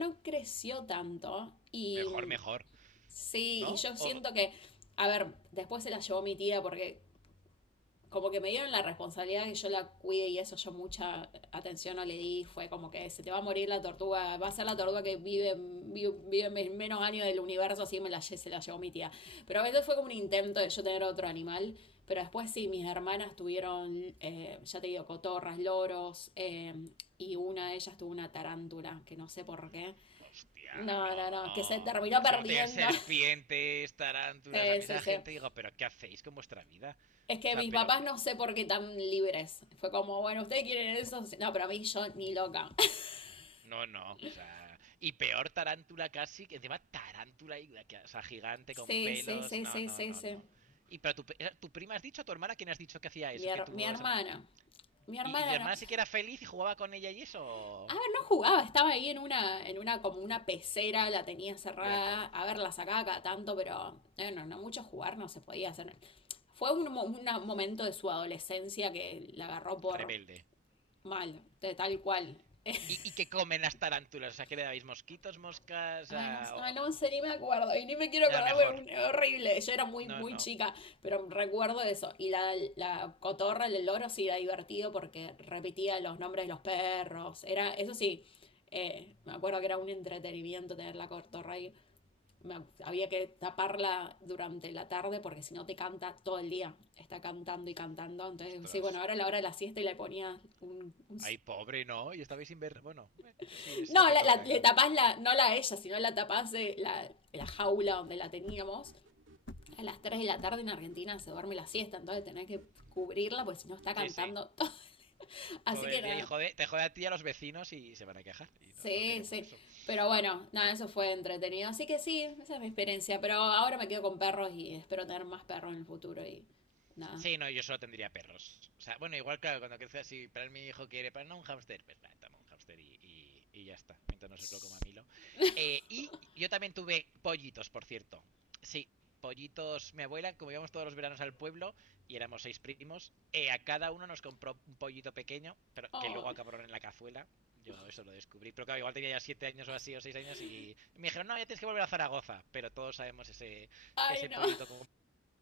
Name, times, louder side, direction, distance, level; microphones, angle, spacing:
voice 1, 0.0-2.4 3.2-4.7 5.0-7.0 8.1-26.9 27.2-30.2 30.7-33.0 34.5-35.2 37.3-43.6 44.2-44.5 48.9-50.5 53.3-54.5 55.1-55.7 57.5-66.1 66.6-70.1 71.0-73.0 76.1-88.3 88.7-91.7 92.4-101.3 103.4-108.9 109.7-112.6 113.0-115.0 115.3-116.3 118.8-126.4 127.0-127.3 134.4-134.8 135.3-135.6 145.9-146.3 147.7-147.9 150.2-150.7 154.0-154.7, left 3 dB, 30° left, 1.0 m, -35 dB
voice 2, 1.9-3.0 3.6-4.2 30.2-32.0 32.3-36.9 37.5-37.9 43.6-50.4 50.9-54.1 55.2-58.0 61.8-62.2 69.9-70.4 72.9-76.7 78.3-78.7 80.1-80.5 98.4-99.0 101.2-103.3 103.6-103.9 104.4-104.6 114.0-114.3 115.7-118.5 118.8-118.9 119.5-120.0 127.2-131.8 132.5-133.8 134.1-136.1 136.4-138.2 138.6-138.8 139.2-147.3 147.6-154.9, right 7 dB, 40° right, 0.5 m, -41 dB
sound 1, 17.6-24.5, equal, 10° right, 7.7 m, -67 dB
sound 2, 107.1-113.0, left 1 dB, 65° left, 1.6 m, -52 dB
sound 3, 107.4-114.0, right 1 dB, 85° right, 2.3 m, -61 dB
head